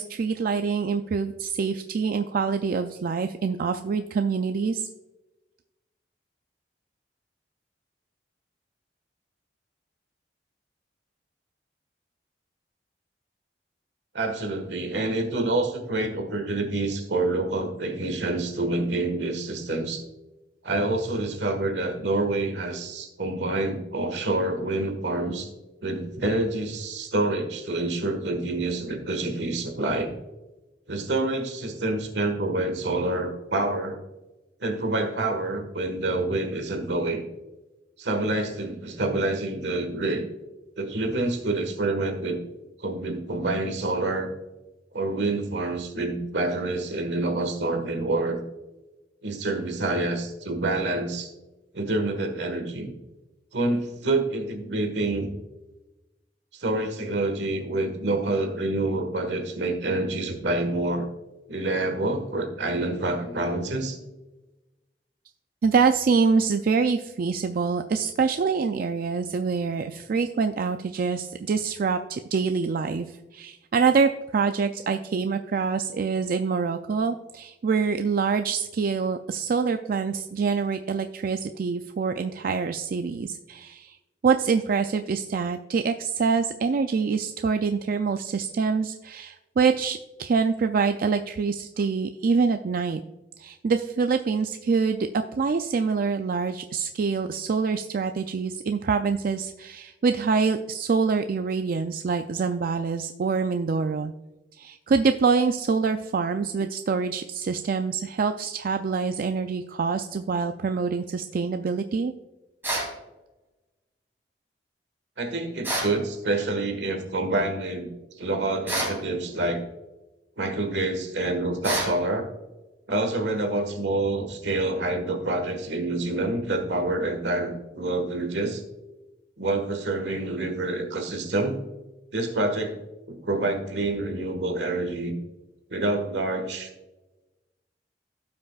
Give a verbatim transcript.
street lighting improved safety and quality of life in off grid communities? Absolutely. And it would also create opportunities for local technicians to maintain these systems. I also discovered that Norway has combined offshore wind farms with energy storage to ensure continuous electricity supply. The storage systems can provide solar power and provide power when the wind isn't blowing, stabilize the, stabilizing the grid. The Philippines could experiment with com- with combining solar or wind farms with batteries in Ilocos Norte or Eastern Visayas to balance intermittent energy. Could, could integrating storage technology with local renewable projects make energy supply more reliable for island pro- provinces? That seems very feasible, especially in areas where frequent outages disrupt daily life. Another project I came across is in Morocco, where large scale solar plants generate electricity for entire cities. What's impressive is that the excess energy is stored in thermal systems, which can provide electricity even at night. The Philippines could apply similar large scale solar strategies in provinces with high solar irradiance like Zambales or Mindoro. Could deploying solar farms with storage systems help stabilize energy costs while promoting sustainability? I think it could, especially if combined with local initiatives like microgrids and rooftop solar. I also read about small scale hydro projects in New Zealand that power the entire rural villages while preserving the river ecosystem. This project would provide clean, renewable energy without large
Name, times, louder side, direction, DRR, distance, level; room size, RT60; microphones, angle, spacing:
voice 1, 0.0-4.9 65.6-84.0 84.2-93.0 93.4-104.1 104.6-112.1, right 5 dB, 55° right, 7 dB, 0.4 m, -25 dB
voice 2, 14.1-20.0 20.6-25.5 25.8-30.1 30.9-34.0 34.6-37.2 38.0-40.3 40.8-42.4 42.8-44.3 44.9-48.4 49.2-51.3 51.7-52.9 53.5-55.3 56.5-61.1 61.5-64.0 115.2-117.9 118.2-119.6 120.4-122.3 122.9-128.6 129.4-131.6 132.1-132.8 133.1-135.1 135.7-136.7, right 2 dB, 75° right, 6 dB, 1.5 m, -27 dB
sound 1, 112.6-112.9 115.6-116.0 118.7-119.0 121.6-122.0, right 1 dB, 15° right, 3.0 m, -27 dB
16.0 x 6.0 x 2.4 m, 1.1 s
head